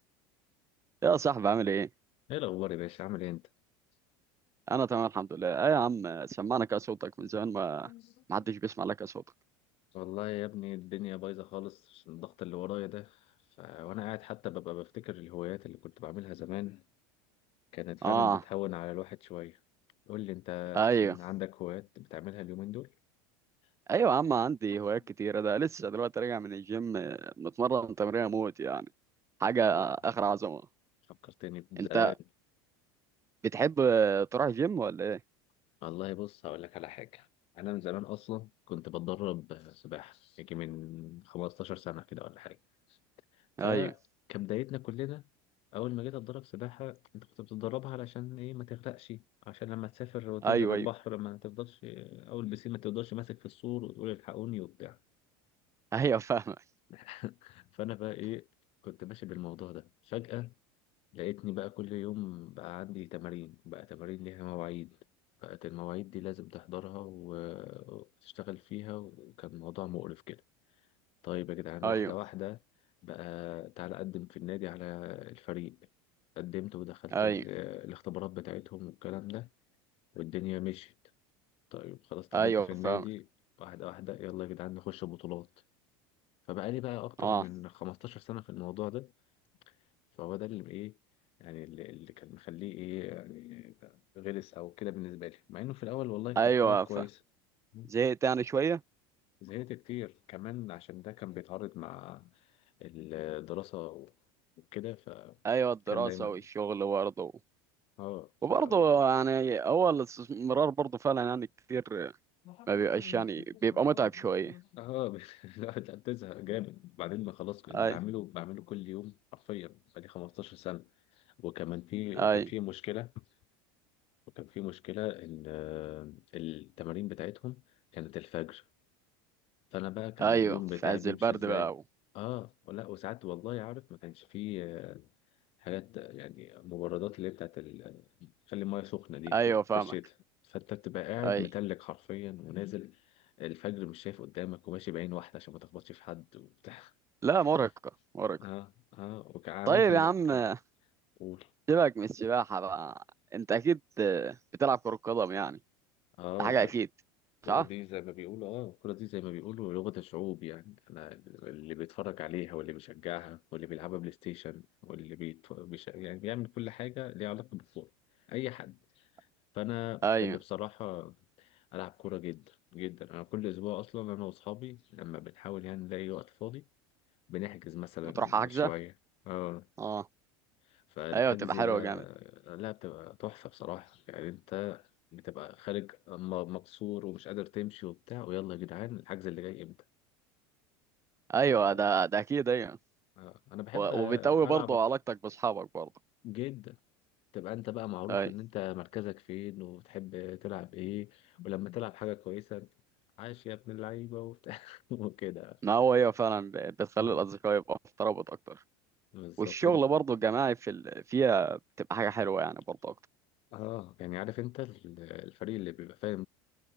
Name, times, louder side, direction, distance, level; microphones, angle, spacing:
voice 1, 1.0-1.9 4.7-7.9 8.3-9.2 18.0-18.4 20.7-21.2 23.9-28.9 29.4-30.6 31.8-32.1 33.5-35.2 43.6-43.9 50.4-50.9 55.9-56.5 71.8-72.1 77.1-77.4 82.3-83.0 87.2-87.4 96.4-97.0 97.9-98.8 105.4-107.3 108.4-112.1 112.7-114.5 117.7-118.0 122.2-122.5 130.2-131.8 139.3-139.9 141.2-141.5 147.2-147.7 148.1-148.4 149.7-150.6 151.7-152.9 153.3-155.6 156.4-156.9 157.4-157.6 170.0-170.4 178.2-178.7 179.8-180.0 181.1-182.0 191.3-192.8 193.7-195.9 198.1-198.3 205.6-208.6 209.4-212.9, right 6 dB, 25° right, 3.4 m, -29 dB
voice 2, 2.3-3.4 7.2-7.3 7.9-8.1 9.9-13.2 13.6-16.8 17.7-19.6 20.1-22.9 29.7-29.8 31.1-32.1 35.8-37.3 37.5-42.6 43.6-44.0 44.3-45.2 45.7-55.0 56.9-58.5 58.8-60.5 61.1-65.0 65.4-70.4 71.2-72.6 73.0-75.8 76.4-79.5 80.1-80.9 81.7-83.2 83.6-85.5 86.5-89.1 90.2-90.9 91.4-97.1 97.7-97.9 99.4-102.3 102.8-104.1 104.6-105.4 105.9-106.3 108.0-108.8 112.4-120.9 121.4-123.2 124.4-127.6 127.9-128.6 129.7-131.7 132.1-135.1 135.6-140.0 140.5-143.0 143.4-146.9 148.4-148.7 148.9-150.4 151.2-151.5 156.2-156.7 157.4-167.9 168.3-168.8 169.5-176.6 177.3-178.9 179.2-179.7 181.0-184.8 185.1-189.8 191.5-191.8 193.2-194.8 196.2-196.8 197.3-202.7 203.2-205.6 207.0-207.2 209.1-209.8 213.5-216.3, left 18 dB, 50° left, 3.2 m, -40 dB
supercardioid pair, 125°, 12 cm